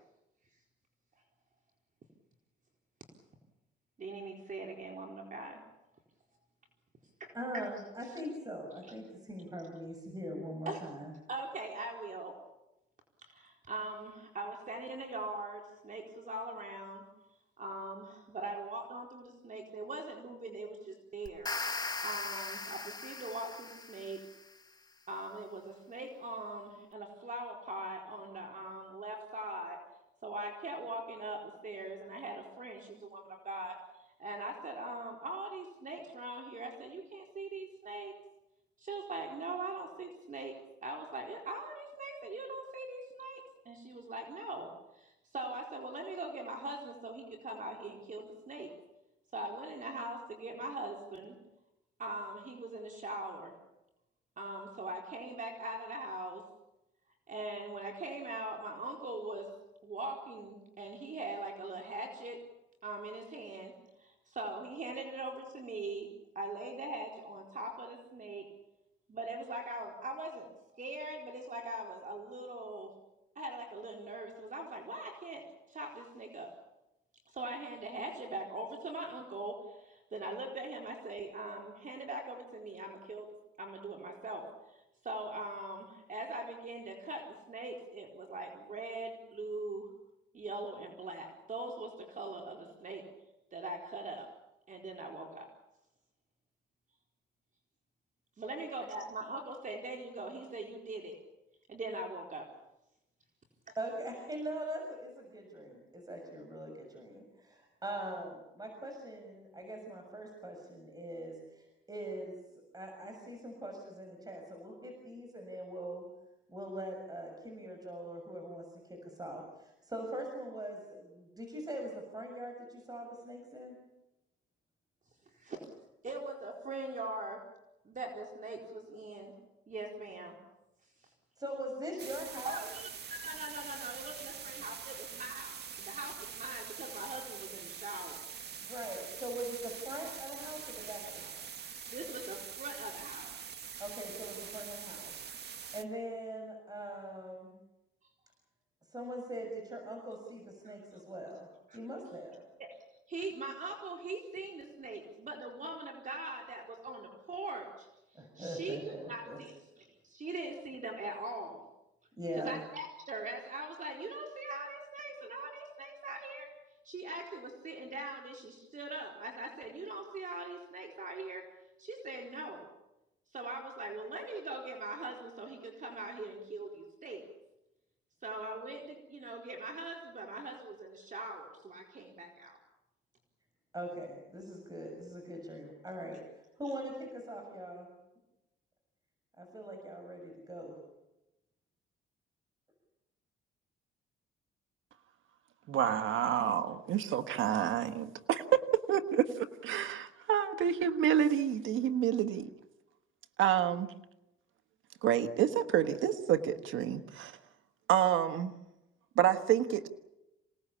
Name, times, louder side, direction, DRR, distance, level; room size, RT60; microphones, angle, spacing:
voice 1, 4.0-5.6 7.2-7.3 10.7-10.9 11.3-12.3 13.2-17.0 17.6-24.2 25.1-29.8 30.2-38.1 38.8-40.6 40.8-48.7 49.3-51.4 52.0-53.5 54.4-56.4 57.3-59.5 59.8-62.4 62.8-63.7 64.0-66.1 66.3-68.5 69.1-70.5 70.7-72.9 73.4-76.5 77.3-83.3 83.6-89.9 90.3-93.0 93.5-94.3 94.7-95.5 98.4-101.2 101.7-102.5 125.4-125.6 126.0-127.4 127.8-129.3 129.7-130.4 131.0-131.1 132.4-138.3 141.9-143.3 150.6-150.7 151.7-151.8 152.6-152.8 153.1-157.9 158.2-161.6 162.4-166.5 166.8-171.4 171.8-172.7 173.3-177.2 178.2-182.6, right 2 dB, 40° right, 2 dB, 4.4 m, -42 dB
voice 2, 7.3-11.1 103.8-112.4 112.7-116.0 116.5-123.8 131.4-132.7 138.6-141.4 143.8-145.1 145.7-147.5 148.9-151.5 151.7-152.4 158.1-159.4 162.2-162.6 183.7-186.2 186.6-187.9 189.4-190.8, right 1 dB, 20° right, 2 dB, 6.9 m, -42 dB
sound 1, 21.3-24.4, left 3 dB, 20° left, 1.5 m, -39 dB
sound 2, 132.0-145.8, right 7 dB, 55° right, 2.0 m, -45 dB
voice 3, 195.7-198.6 198.9-202.5 203.4-203.9 205.0-207.4 207.9-208.5 209.1-209.9, right 10 dB, 80° right, 10 dB, 1.5 m, -29 dB
27.0 x 18.5 x 8.7 m, 0.91 s
cardioid pair, 90°, 20 cm